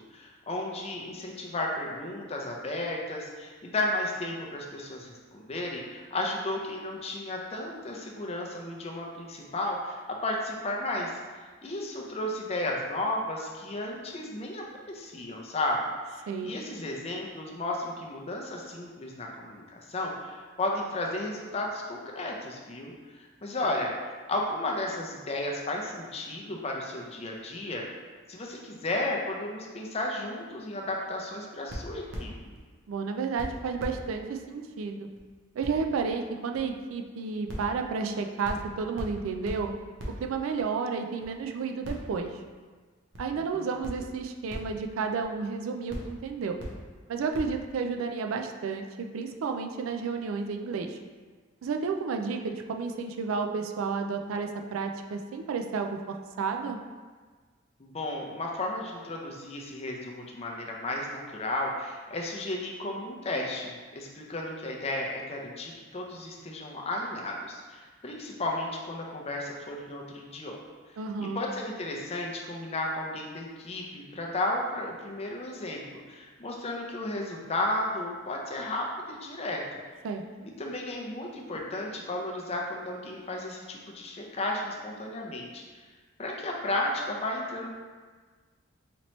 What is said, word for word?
onde incentivar perguntas abertas e dar mais tempo para as pessoas responderem ajudou quem não tinha tanta segurança no idioma principal a participar mais. Isso trouxe ideias novas que antes nem apareciam, sabe? E Sei. esses exemplos mostram que mudanças simples na comunicação podem trazer resultados concretos, viu? Mas olha, alguma dessas ideias faz sentido para o seu dia a dia? Se você quiser, podemos pensar juntos em adaptações para a sua equipe. Bom, na verdade faz bastante sentido. Eu já reparei que quando a equipe para para checar se todo mundo entendeu, o clima melhora e tem menos ruído depois. Ainda não usamos esse esquema de cada um resumir o que entendeu, mas eu acredito que ajudaria bastante, principalmente nas reuniões em inglês. Você tem alguma dica de como incentivar o pessoal a adotar essa prática sem parecer algo forçado? Bom, uma forma de introduzir esse resumo de maneira mais natural é sugerir como um teste, explicando que a ideia é garantir que todos estejam alinhados, principalmente quando a conversa for em outro idioma. E pode Aham, ser interessante combinar com alguém da equipe para dar o pr- o primeiro exemplo, mostrando que o resultado pode ser rápido e direto. certo. E também é muito importante valorizar quando alguém faz esse tipo de checagem espontaneamente, para que a prática vá entrando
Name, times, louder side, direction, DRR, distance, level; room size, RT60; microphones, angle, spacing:
voice 1, 0.1-23.9 24.3-27.9 28.3-32.5 43.3-43.7 57.8-70.6 71.2-79.8 80.4-85.6 86.2-87.7, left 1 dB, 30° left, 0 dB, 0.5 m, -34 dB
sound 1, 31.7-32.6 33.0-33.1 33.4-33.5 33.8-34.0 34.2-34.3 34.7-34.8 35.1-35.2 35.6-35.7 36.1-36.2 36.5-36.6 37.0-37.1 37.5-37.7 38.0-38.1 38.4-38.7 38.9-39.1 39.4-39.6 40.0-40.1 40.6-40.7 41.2-41.3 41.8-42.2 42.5-42.6 43.1-43.2 43.8-43.9 44.5-44.7 45.2-45.3 45.9-46.1 46.6-46.7 47.3-47.4, equal, 65° right, 0.8 m, -38 dB
voice 2, 32.9-35.1 35.6-39.7 40.1-42.4 43.2-46.6 47.1-51.0 51.6-56.8 71.0-71.4 80.0-80.2, right 5 dB, 85° right, 5 dB, 0.3 m, -32 dB
4.2 x 2.9 x 3.0 m, 1.4 s
head